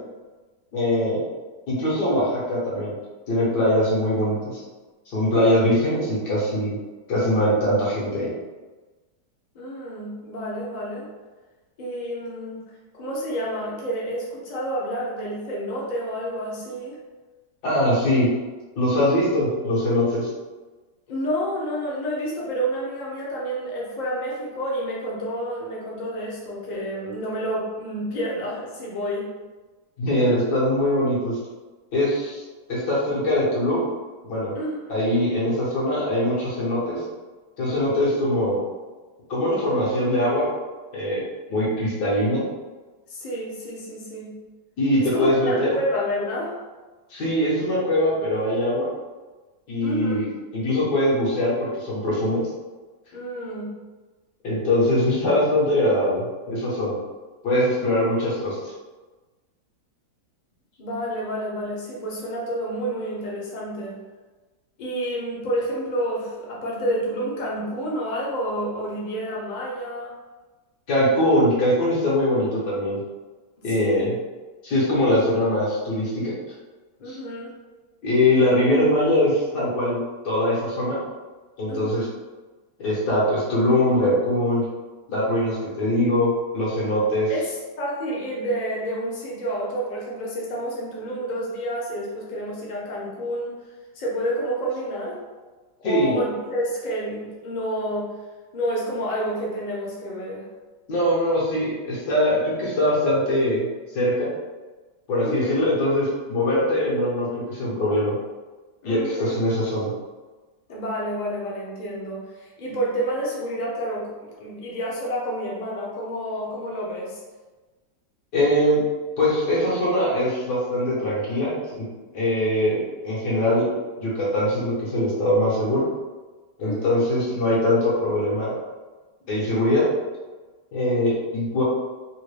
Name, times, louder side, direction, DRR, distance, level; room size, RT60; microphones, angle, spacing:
voice 1, 0.7-1.2 1.7-2.9 3.3-4.6 5.1-6.8 7.1-8.3 17.6-18.3 18.8-20.3 30.0-31.4 31.9-32.4 32.7-33.8 34.2-34.5 34.9-37.0 37.6-38.6 39.3-40.5 40.9-41.2 41.5-42.4 44.8-45.7 47.1-48.9 49.7-50.3 50.5-52.4 54.4-57.0 57.4-58.7 70.9-73.0 73.6-74.1 74.6-76.3 77.1-77.2 78.0-80.0 80.3-81.0 81.6-82.1 82.8-84.6 85.1-87.3 95.8-96.1 100.9-103.6 103.9-104.3 105.1-108.1 108.9-109.9 118.3-118.8 119.2-121.8 122.1-123.7 124.0-125.8 126.6-128.5 129.3-129.9 130.7-131.6, left 1 dB, 75° left, -7 dB, 1.7 m, -22 dB
voice 2, 9.5-11.1 11.8-12.6 12.9-17.0 21.1-29.3 34.5-34.8 43.1-44.3 45.0-46.6 49.8-50.2 53.1-53.7 60.8-63.9 64.8-70.1 73.6-74.1 77.0-77.5 81.7-82.0 87.3-93.5 93.9-95.2 95.8-98.1 98.5-100.5 105.2-105.6 108.8-109.4 110.7-117.2 126.6-127.0, equal, 40° left, -4 dB, 0.6 m, -29 dB
3.7 x 2.2 x 3.2 m, 1.3 s
omnidirectional pair, 1.8 m